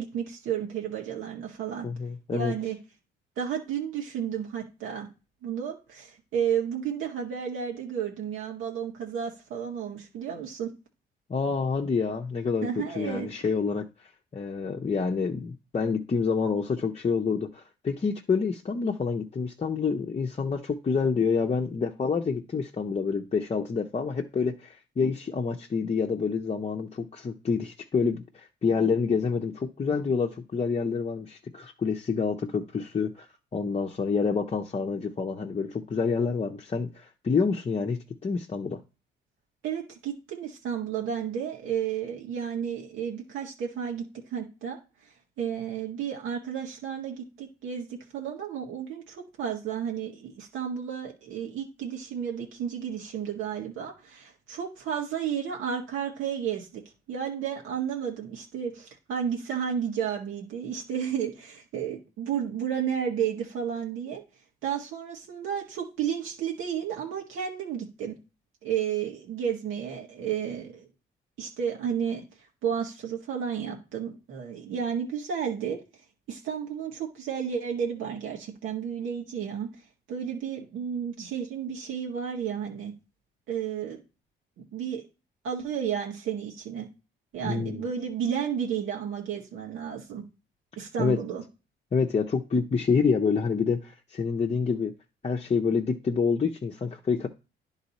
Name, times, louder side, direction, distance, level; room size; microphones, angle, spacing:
voice 1, 0.0-1.9 2.3-2.8 3.4-5.1 5.4-10.7 12.6-13.3 39.6-44.8 45.4-56.8 57.1-64.2 64.6-68.2 68.6-70.9 71.4-72.2 72.6-75.8 76.3-79.7 80.1-82.9 83.5-84.0 84.6-85.0 85.4-86.9 87.3-90.2 90.8-91.4, right 8 dB, 85° right, 1.8 m, -32 dB
voice 2, 1.8-2.5 11.3-12.7 12.9-38.8 87.4-87.8 91.0-91.2 91.9-94.9 95.2-97.3, left 5 dB, 30° left, 0.8 m, -27 dB
10.5 x 4.1 x 4.1 m
cardioid pair, 90°, 20 cm